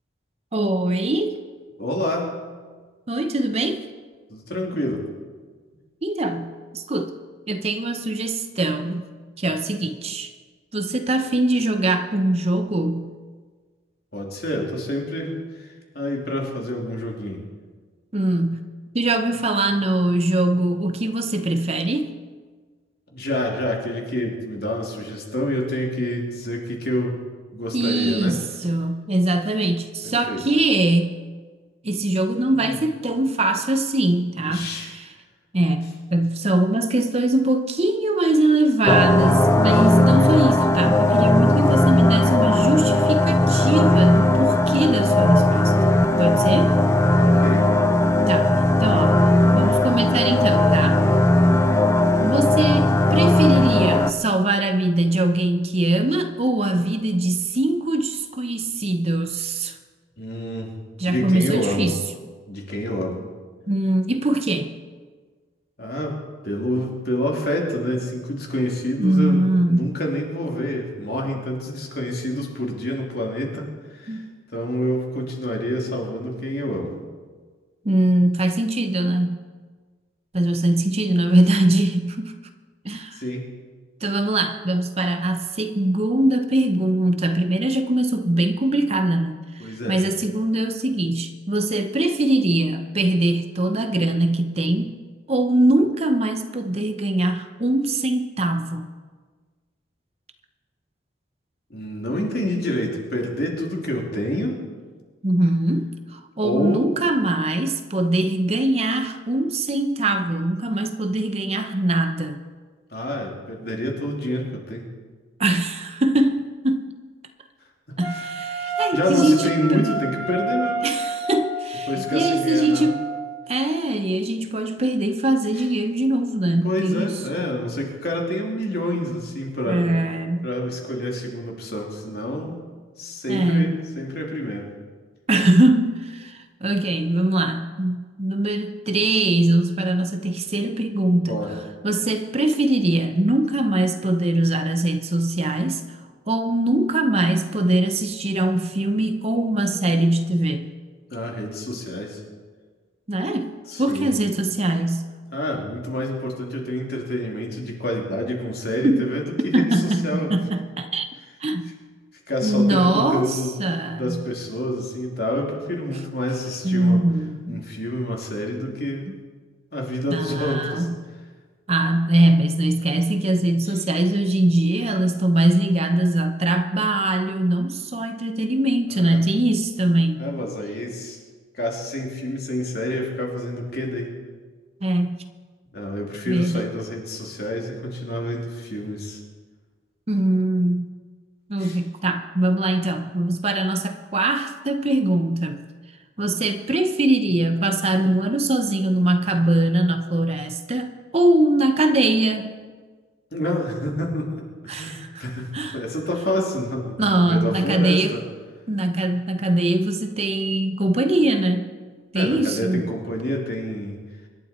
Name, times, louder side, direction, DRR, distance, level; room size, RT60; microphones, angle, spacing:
voice 1, 0.5-1.4 3.1-3.8 6.0-7.1 7.5-9.1 9.4-10.3 10.7-13.1 18.1-18.6 18.9-22.1 27.7-31.2 31.8-35.1 35.5-45.7 46.2-46.7 48.3-49.2 49.5-51.0 52.2-59.8 61.0-62.0 63.7-64.7 69.0-69.9 74.1-74.3 77.8-79.4 80.3-82.4 82.8-83.2 84.0-95.0 95.3-98.9 105.2-112.4 115.4-116.9 118.0-119.9 120.8-123.1 123.5-127.2 129.7-130.5 133.3-133.7 135.3-141.4 141.8-146.0 146.3-150.7 153.1-153.5 153.8-155.1 158.8-159.1 159.5-161.1 161.4-161.7 162.4-164.2 166.6-167.6 169.1-169.2 170.1-171.0 171.7-180.3 184.8-185.2 186.3-186.7 190.1-190.9 191.5-195.6 196.2-202.5 204.7-205.2 205.5-205.8 207.0-208.2 208.7-211.7 212.1-212.8, right 1 dB, 30° right, 8 dB, 0.8 m, -22 dB
voice 2, 1.8-2.4 4.3-5.0 14.1-15.7 15.9-17.4 23.1-27.2 27.5-28.4 30.0-30.4 32.5-32.8 34.5-34.9 39.7-39.8 47.2-47.7 60.2-60.7 61.0-61.9 62.5-63.2 65.8-66.2 66.4-74.2 74.5-76.9 83.2-83.5 89.6-90.0 101.7-104.6 106.4-106.9 112.9-114.8 117.9-118.3 118.6-120.9 121.9-122.9 126.6-129.9 130.4-132.6 133.0-134.7 141.2-141.6 151.1-152.2 153.7-154.2 155.3-159.7 160.0-160.4 162.3-163.5 164.0-167.0 167.5-169.1 169.7-170.9 173.7-173.8 178.9-179.2 180.2-181.2 181.5-184.1 185.7-189.2 191.6-191.8 203.3-208.2 212.1-214.0, left 1 dB, 55° left, 0 dB, 2.9 m, -27 dB
sound 1, 38.9-54.1, left 1 dB, 15° left, 0.5 m, -17 dB
Wind instrument woodwind instrument, 118.0-123.2, right 3 dB, ahead, 3.1 m, -29 dB
25.5 x 11.5 x 4.4 m, 1.5 s
head